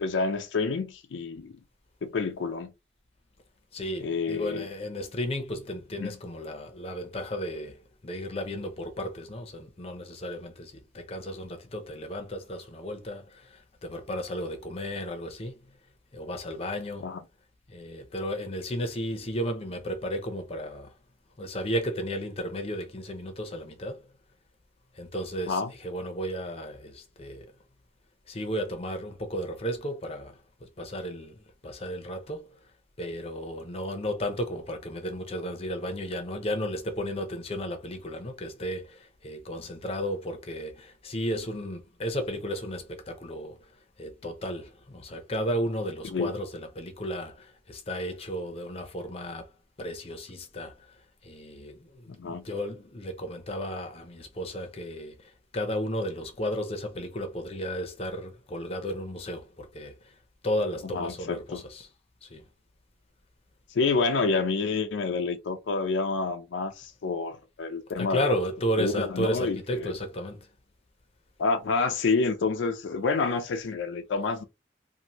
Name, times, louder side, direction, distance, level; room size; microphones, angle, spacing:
voice 1, 0.0-1.6 2.0-2.7 4.0-4.7 6.0-6.1 17.0-17.2 25.5-25.7 46.0-46.3 52.1-52.4 60.8-61.6 63.7-68.2 68.8-70.0 71.4-74.4, left 4 dB, 75° left, 0.4 m, -28 dB
voice 2, 3.7-15.7 16.1-17.1 17.7-20.9 21.4-24.0 24.9-27.5 28.3-32.6 33.0-43.6 44.0-49.5 49.8-60.1 60.4-61.9 62.2-62.4 68.0-70.5, equal, 30° left, 0.6 m, -34 dB
2.7 x 2.6 x 2.9 m
head